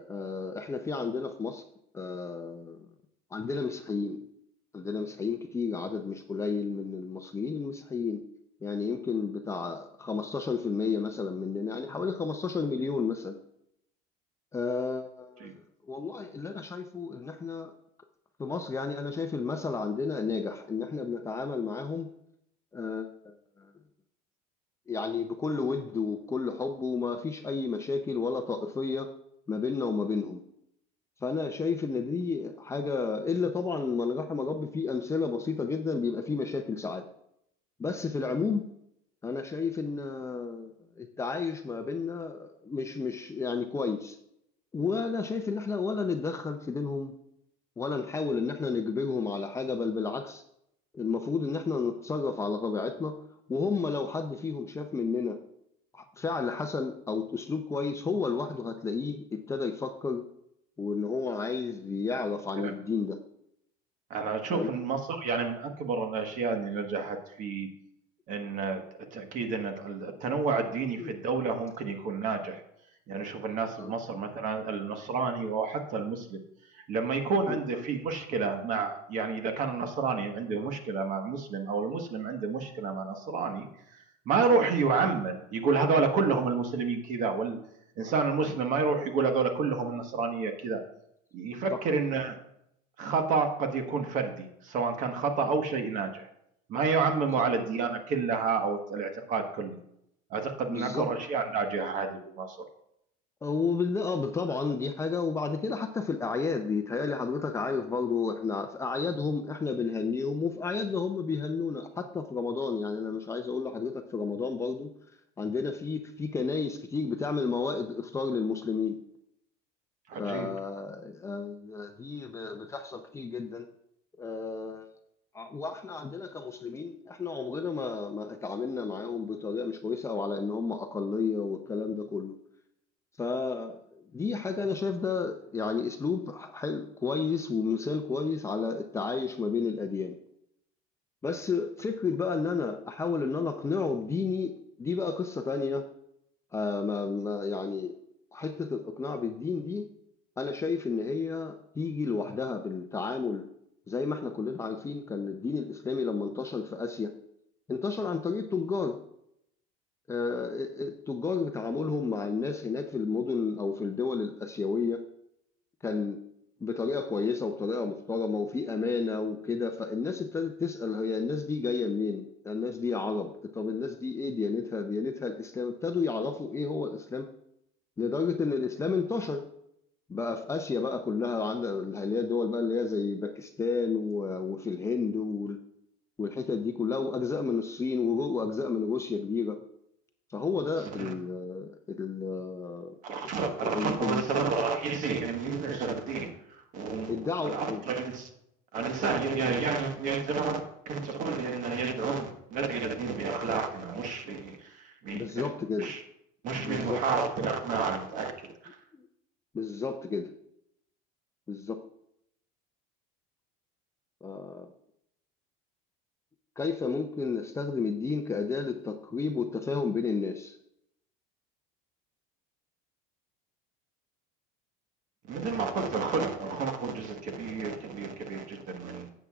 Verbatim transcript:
آه، احنا في عندنا في مصر آه، عندنا مسيحيين. عندنا مسيحيين كتير، عدد مش قليل من المصريين المسيحيين. يعني يمكن بتاع خمستاشر في المية مثلا مننا، يعني حوالي خمستاشر مليون مثلا. أه أيوه. والله اللي انا شايفه ان احنا في مصر، يعني انا شايف المثل عندنا ناجح ان احنا بنتعامل معاهم أه يعني بكل ود وبكل حب، وما فيش اي مشاكل ولا طائفية ما بيننا وما بينهم. فانا شايف ان دي حاجه، الا طبعا من رحم ربي في امثله بسيطه جدا بيبقى في مشاكل ساعات. بس في العموم انا شايف ان التعايش ما بيننا مش مش يعني كويس. وانا شايف ان احنا ولا نتدخل في دينهم، ولا نحاول ان احنا نجبرهم على حاجه، بل بالعكس. المفروض ان احنا نتصرف على طبيعتنا. وهم لو حد فيهم شاف مننا فعل حسن او اسلوب كويس، هو لوحده هتلاقيه ابتدى يفكر وان هو عايز يعرف عن فعلا. الدين ده. أنا أشوف فاهم. أن مصر يعني من أكبر الأشياء اللي نجحت في ان تاكيد ان التنوع الديني في الدوله ممكن يكون ناجح. يعني شوف الناس اه. بمصر مثلا النصراني او حتى المسلم لما يكون مم. عنده في مشكله مع، يعني اذا كان النصراني عنده مشكله مع المسلم او المسلم عنده مشكله مع النصراني، ما يروح يعمم يقول هذول كلهم المسلمين كذا، والانسان المسلم ما يروح يقول هذول كلهم النصرانيه كذا. صح. يفكر ان خطأ قد يكون فردي، سواء كان خطأ أو شيء ناجح. ما يعمموا على الديانة كلها أو الاعتقاد كله. أعتقد من أكبر بالظبط. الأشياء الناجحة هذه بمصر. وبال- اه طبعا دي حاجه. وبعد كده حتى في الاعياد، بيتهيألي حضرتك عارف برضو، احنا في اعيادهم احنا بنهنيهم، وفي اعيادنا هم بيهنونا. حتى في رمضان، يعني انا مش عايز اقول لحضرتك، في رمضان برضو عندنا في في كنايس كتير بتعمل موائد افطار للمسلمين. ف عجيب. آه، دي ب- بتحصل كتير جدا. آه، واحنا عندنا كمسلمين، احنا عمرنا ما ما اتعاملنا معاهم بطريقه مش كويسه، او على ان هم اقليه والكلام ده كله. فدي حاجه انا شايف ده يعني اسلوب حلو كويس ومثال كويس على التعايش ما بين الاديان. بس فكره بقى ان انا احاول ان انا اقنعه بديني، دي بقى قصه تانية. آه ما ما يعني حته الاقناع بالدين دي، انا شايف ان هي تيجي لوحدها بالتعامل. زي ما احنا كلنا عارفين، كان الدين الاسلامي لما انتشر في اسيا، انتشر عن طريق التجار. آه، التجار بتعاملهم مع الناس هناك في المدن او في الدول الاسيويه كان بطريقه كويسه وبطريقه محترمه وفي امانه وكده. فالناس ابتدت تسال، هي الناس دي جايه منين؟ الناس دي عرب، طب الناس دي ايه ديانتها؟ ديانتها الاسلام. ابتدوا يعرفوا ايه هو الاسلام، لدرجه ان الاسلام انتشر بقى في آسيا بقى كلها. عند اللي هي الدول بقى اللي هي زي باكستان و- وفي الهند وال- والحتت دي كلها، وأجزاء من الصين ورو- وأجزاء من روسيا كبيرة. فهو ده ال ال ال هو ال السبب الرئيسي ان ينتشر الدين. الدعوة. والافضل الإنس- الانسان ي- يعني يعني زي ما كنت تقول انه يدعون ندعي الى الدين باخلاقنا، مش ب ب- بالظبط كده. مش مش بالمحاولة الاقناع. انا متاكد. بالظبط كده. بالظبط. آه، كيف ممكن نستخدم الدين كأداة للتقريب والتفاهم بين الناس؟ مثل ما قلت الخلق، الخلق هو جزء كبير كبير كبير جدا من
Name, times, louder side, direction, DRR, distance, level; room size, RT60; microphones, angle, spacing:
voice 1, 0.0-1.6 1.9-2.9 3.3-4.2 4.7-8.2 8.6-13.4 14.5-15.6 15.9-17.7 18.4-22.1 22.7-23.7 24.9-29.1 29.5-30.4 31.2-37.1 37.8-38.7 39.2-44.2 44.7-47.2 47.8-50.4 50.9-53.2 53.5-55.4 55.9-60.2 60.8-63.2 64.5-64.7 71.0-71.2 73.8-73.9 77.5-77.6 84.5-84.7 91.7-91.8 97.4-97.5 100.7-101.1 103.4-114.9 115.4-119.0 120.2-123.7 124.2-124.9 125.3-132.4 133.2-140.2 141.2-145.9 146.5-147.9 148.3-149.9 150.4-153.4 153.9-157.1 157.7-159.0 160.1-165.0 165.8-166.2 166.6-177.3 178.0-179.4 180.1-185.6 186.2-189.6 190.3-193.0 193.2-193.3 193.6-194.2 197.1-197.8 205.1-205.9 206.6-207.0 208.9-209.1 209.5-210.3 211.5-211.8 214.2-214.7 216.6-220.6, left 4 dB, 15° left, 6 dB, 0.6 m, -31 dB
voice 2, 64.1-67.7 68.3-68.8 69.1-72.6 73.1-76.4 76.7-87.6 88.0-90.8 91.3-92.4 93.0-96.3 96.7-99.8 100.3-102.7 120.1-120.5 190.9-191.1 193.0-198.3 198.7-205.5 205.8-206.0 206.4-208.8 225.3-229.1, right 4 dB, 45° right, 6 dB, 1.4 m, -30 dB
13.0 x 8.1 x 2.4 m, 0.75 s
cardioid pair, 145°, 18 cm